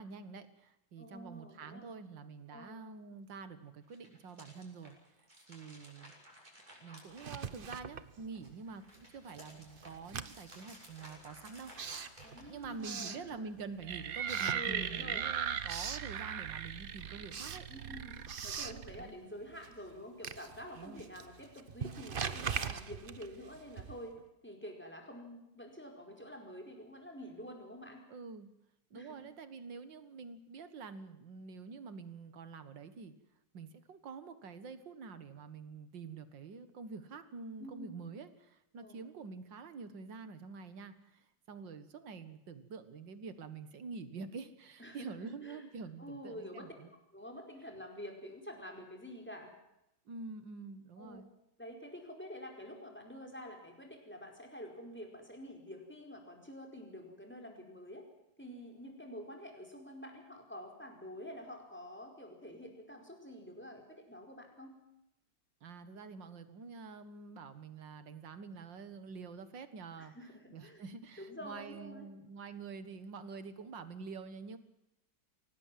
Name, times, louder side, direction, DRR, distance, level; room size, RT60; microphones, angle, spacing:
voice 1, 0.0-4.9 5.5-6.1 6.8-12.1 12.5-17.7 19.0-19.1 20.8-21.0 28.1-28.5 28.9-33.1 33.5-46.9 50.1-51.3 65.6-70.1 70.5-74.6, right 4 dB, 75° right, 12 dB, 2.3 m, -47 dB
voice 2, 1.0-1.9 2.5-2.8 12.2-13.4 14.5-15.3 17.7-28.1 28.9-29.2 37.6-37.9 38.8-39.0 44.8-45.6 46.0-46.7 47.1-49.5 51.0-51.2 51.6-58.0 58.4-64.8 70.0-70.8 71.2-72.1, equal, 5° left, 2 dB, 4.7 m, -48 dB
sound 1, 3.8-7.9 8.3-12.9, equal, 20° right, 6.6 m, -56 dB
Writing, 7.1-8.7 9.0-13.8 14.2-15.2 15.5-16.1 16.6-24.2, right 6 dB, 40° right, 0.8 m, -43 dB
sound 2, 13.8-19.1, right 8 dB, 55° right, 1.3 m, -38 dB
25.0 x 18.0 x 7.6 m, 0.85 s
omnidirectional pair, 2.0 m